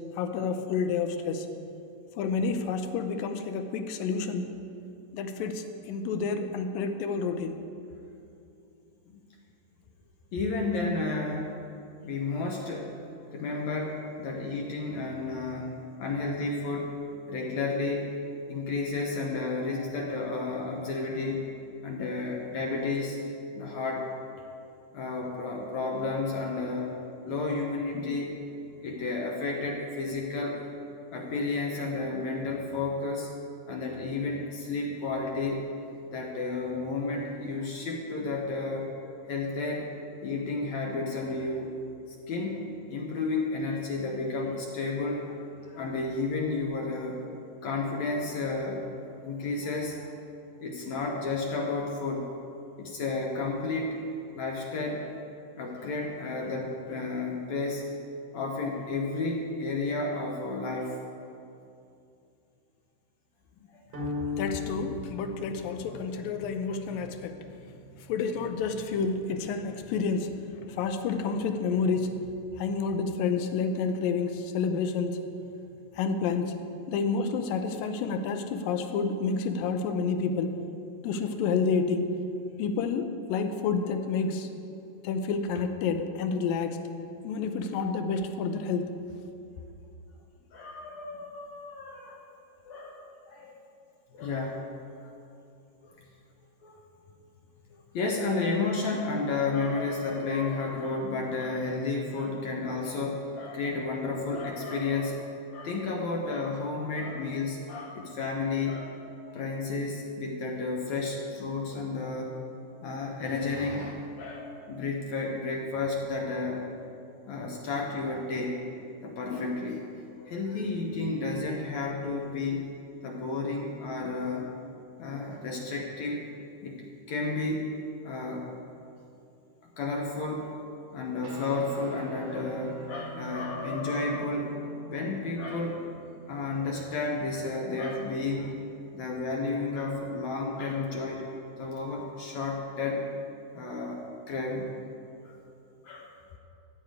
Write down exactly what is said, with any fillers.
after a full day of stress. For many, fast food becomes like a quick solution that fits into their unpredictable routine. Even then, uh, we must remember that eating an uh, unhealthy food regularly increases and uh, risks that uh, obesity and uh, diabetes, the heart uh, pro- problems and uh, low immunity. It uh, affected physical appearance and uh, mental focus and that even sleep quality. That uh, moment you shift to that uh, healthier eating habits and you skin improving energy that become stable and even your uh, confidence uh, increases. It's not just about food, it's a complete lifestyle upgrade uh, that uh, pays off in every area of our life. That's true, but let's also consider the emotional aspect. Food is not just fuel, it's an experience. Fast food comes with memories, hanging out with friends, late night cravings, celebrations, and plans. The emotional satisfaction attached to fast food makes it hard for many people to shift to healthy eating. People like food that makes them feel connected and relaxed, even if it's not the best for their health. Yeah. Yes, and the emotion and uh, memories that playing a role, but uh, healthy food can also create wonderful experience. Think about uh, homemade meals with family, prices with that uh, fresh fruits and uh, uh, energetic breakfa- breakfast that uh, uh, start your day uh, perfectly. Healthy eating doesn't have to be the boring or uh, uh, restrictive. It can be uh, colorful and uh, flowerful and uh, uh, enjoyable. When people uh, understand this, uh, they have been the valuing of long-term joy, the over short-term uh, craving.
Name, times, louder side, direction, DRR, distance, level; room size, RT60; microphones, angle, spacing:
voice 1, 0.2-1.5 2.1-4.5 5.1-7.6 64.0-72.3 72.5-75.2 76.0-76.6 76.9-80.6 81.0-82.1 82.6-84.5 85.0-86.8 87.2-88.9, left 5 dB, 85° left, 7 dB, 2.5 m, -29 dB
voice 2, 10.3-11.5 12.0-12.9 13.3-15.7 16.0-16.9 17.3-18.2 18.5-21.5 21.8-23.2 23.5-24.1 24.9-26.9 27.2-28.4 28.8-30.6 31.1-33.3 33.7-35.7 36.1-38.9 39.2-39.9 40.2-41.7 42.3-45.4 45.7-47.2 47.6-48.8 49.2-50.1 50.6-52.3 52.8-54.0 54.3-55.1 55.6-57.8 58.3-61.0 63.7-64.3 80.1-80.2 90.5-92.2 92.6-93.0 93.3-93.5 94.1-94.6 95.0-95.1 95.8-96.0 96.6-96.8 97.7-105.2 105.5-109.0 109.3-112.3 112.8-116.6 117.3-118.6 119.0-119.9 120.2-122.7 123.0-124.5 125.0-126.3 126.6-127.7 128.0-128.5 129.6-130.5 130.9-134.6 134.9-135.8 136.3-138.5 138.9-141.3 141.6-143.1 143.5-144.0 144.3-144.7 145.2-145.4 145.8-146.1, left 3 dB, 70° left, 0 dB, 2.0 m, -32 dB
sound 1, 63.9-66.2, left 4 dB, 45° right, 1.7 m, -36 dB
Guitar, 131.2-138.9, right 5 dB, 75° right, 1.1 m, -46 dB
13.5 x 5.0 x 9.2 m, 2.6 s
omnidirectional pair, 3.9 m